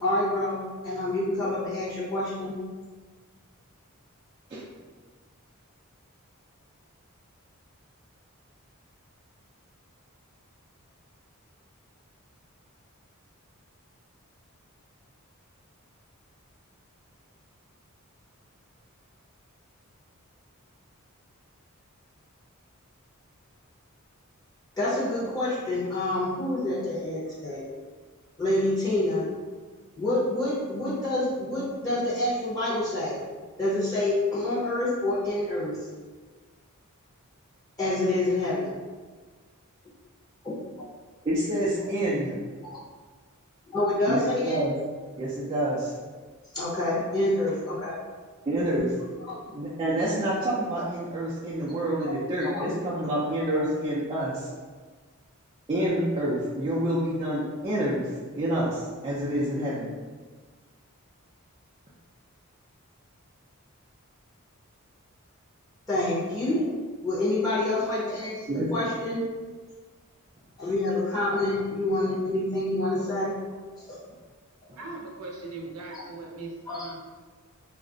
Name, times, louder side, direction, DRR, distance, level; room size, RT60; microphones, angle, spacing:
voice 1, 0.0-2.6 24.8-27.6 28.4-29.2 29.9-33.2 33.6-35.8 37.8-38.7 40.4-40.6 43.7-44.6 46.5-48.0 52.0-52.1 52.4-52.6 53.5-53.6 65.9-66.7 67.0-68.3 68.7-69.2 70.6-73.3 73.9-74.0 75.9-76.0 76.7-76.8, left 1 dB, 20° left, -10 dB, 0.8 m, -27 dB
voice 2, 41.2-42.3 44.1-44.7 45.2-45.9 48.5-49.0 49.5-54.5 55.7-59.9 68.5-68.7 74.7-74.8, right 1 dB, 25° right, -8 dB, 0.4 m, -28 dB
voice 3, 74.8-76.9, right 3 dB, 75° right, -1 dB, 0.6 m, -39 dB
2.4 x 2.1 x 3.7 m, 1.4 s
head